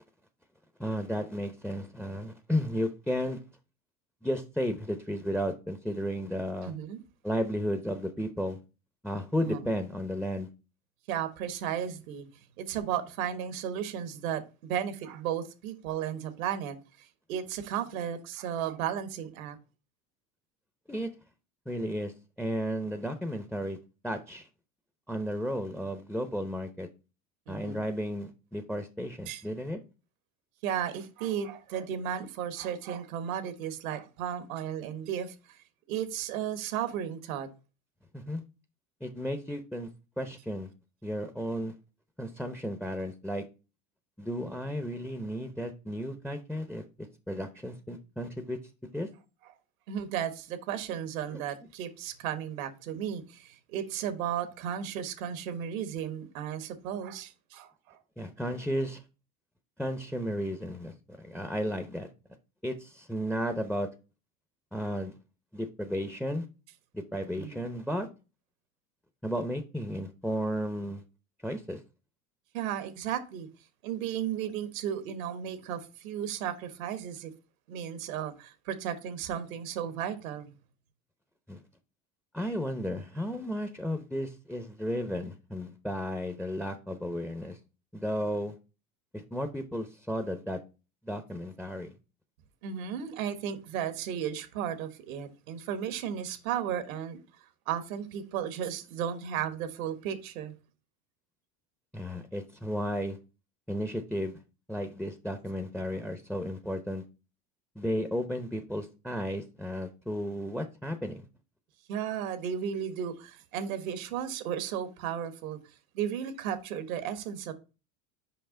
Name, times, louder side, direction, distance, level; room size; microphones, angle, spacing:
voice 1, 0.8-3.4 4.2-6.7 7.2-8.6 9.0-10.5 20.9-21.1 21.7-23.8 24.0-24.5 25.1-26.9 27.5-29.8 38.1-38.4 39.0-39.9 40.2-40.7 41.0-41.7 42.2-43.4 44.2-48.6 48.9-49.1 51.3-51.4 58.2-59.0 59.8-62.1 62.6-63.9 64.7-65.1 65.5-66.5 66.9-68.1 69.2-71.0 71.4-71.8 81.5-81.6 82.3-87.6 87.9-88.6 89.1-90.6 91.0-91.9 101.9-103.2 103.7-104.3 104.7-107.0 107.8-111.2, equal, ahead, 0.6 m, -33 dB
voice 2, 6.6-7.0 9.4-9.6 11.1-12.3 12.6-19.6 27.5-27.8 29.3-29.4 30.6-35.6 35.9-37.5 49.9-58.0 67.4-67.6 72.5-73.5 73.8-77.3 77.7-80.5 92.6-97.2 97.7-100.5 111.9-115.6 115.9-117.5, right 9 dB, 80° right, 1.3 m, -34 dB
5.7 x 5.0 x 3.7 m
supercardioid pair, 100°, 40 cm